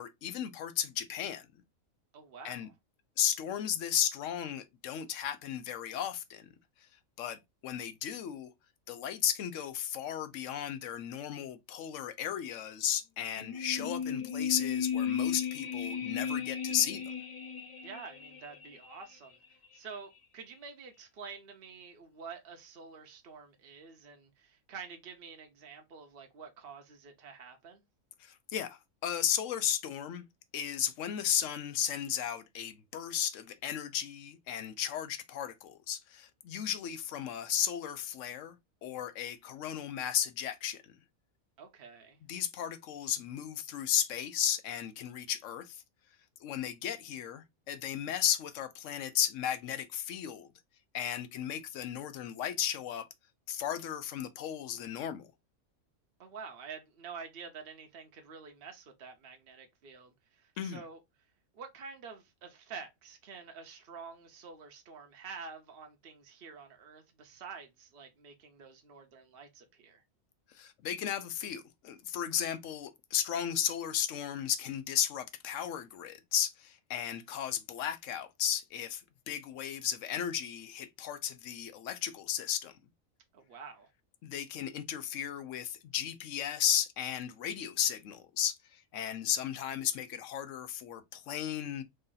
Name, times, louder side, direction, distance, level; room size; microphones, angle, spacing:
voice 1, 0.0-1.5 2.4-2.7 3.2-6.5 7.2-8.5 8.9-17.0 28.2-30.2 30.5-38.6 38.8-40.8 42.3-45.8 46.4-50.5 50.9-53.0 53.5-55.3 60.6-60.8 70.5-82.8 84.2-91.8, left 9 dB, 70° left, 0.9 m, -34 dB
voice 2, 2.1-2.7 17.8-19.4 19.7-27.8 41.6-42.2 56.2-61.0 61.5-70.0 83.3-83.9, right 5 dB, 55° right, 0.8 m, -48 dB
sound 1, 13.4-18.6 18.9-19.0, left 7 dB, 45° left, 0.5 m, -35 dB
3.2 x 2.7 x 3.8 m
omnidirectional pair, 1.4 m